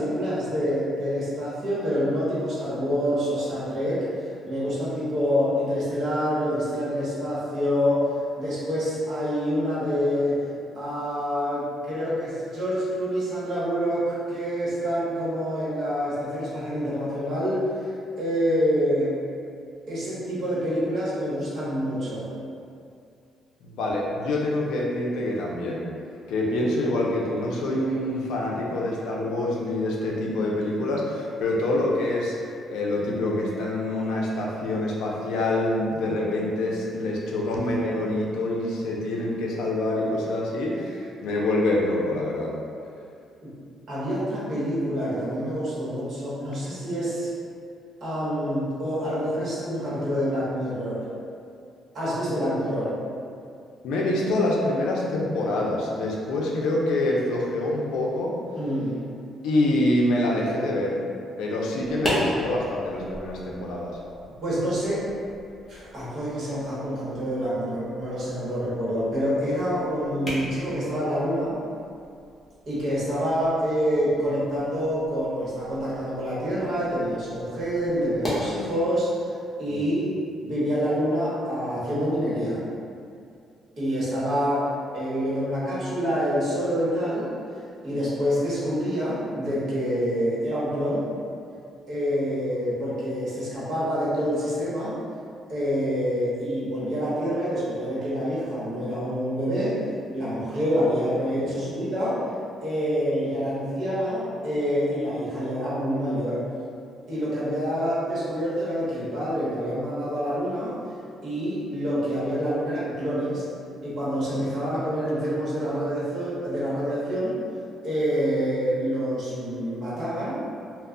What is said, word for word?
películas de, del espacio, pero no tipo Star Wars o Star Trek. Me gustan tipo Interestelar, Odisea en el espacio. Después hay una de, uh, creo que es George Clooney, Sandra Bullock, que están como en la Estación Espacial Internacional. Eh, ese tipo de películas me gustan mucho. Vale, yo tengo que decirte que también, que pienso igual que tú, no soy un fanático de Star Wars ni de este tipo de películas, pero todo lo que es eh, lo típico que están en una estación espacial, de repente les choca un meteorito y se tienen que salvar y cosas así, me vuelve loco, la verdad. Había otra película que también me gustó mucho, no sé si es, um, o a lo mejor es un capítulo de Black Mirror. ¿Has visto Black Mirror? Me he visto las primeras temporadas, después creo que flojeó un poco mm. y me la dejé de ver, pero sí que me gustó bastante las primeras temporadas. Pues no sé, ah, puede que sea un capítulo de Black Mirror, no lo sé, no lo recuerdo, pero era un chico que estaba en la luna y que estaba eh, conectando con, estaba contactando con la Tierra, tenía su mujer, tenía sus hijos y vivía en la luna haciendo minería. Y estaba eh, viviendo en una cápsula, él solo y tal, y después descubría de que era un clon, eh, porque se escapaba de todo el sistema eh, y volvía a la Tierra y descubría que la hija no era un bebé, la mujer había rehecho su vida, eh, ya era anciana eh, y la hija ya era muy mayor. Y lo que había descubierto era que el padre le había mandado a la luna y lo que había en la luna eran clones. Y cuando se empezaban a poner enfermos de la radiación, de la radiación eh, los mataban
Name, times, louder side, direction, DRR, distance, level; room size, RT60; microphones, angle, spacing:
voice 1, 0.0-4.1 4.5-10.5 10.7-17.9 18.2-19.2 19.9-22.3 43.4-43.5 43.9-47.3 48.0-51.0 51.9-52.9 58.6-59.0 64.4-65.1 65.7-71.6 72.7-79.1 79.6-80.1 80.4-82.6 83.8-87.3 87.8-91.1 91.9-95.0 95.5-99.9 100.1-102.3 102.6-106.4 107.1-110.8 111.2-113.5 113.8-117.4 117.8-120.4, equal, 40° right, -9 dB, 0.9 m, -27 dB
voice 2, 23.6-25.8 26.3-42.5 53.8-58.3 59.4-61.0 61.4-64.0 79.7-79.9 101.4-101.5, left 1 dB, 90° left, -2 dB, 0.4 m, -26 dB
sound 1, 61.8-78.5, equal, 15° left, 0.6 m, -37 dB
2.2 x 2.0 x 3.6 m, 2.4 s
cardioid pair, 165°, 0 cm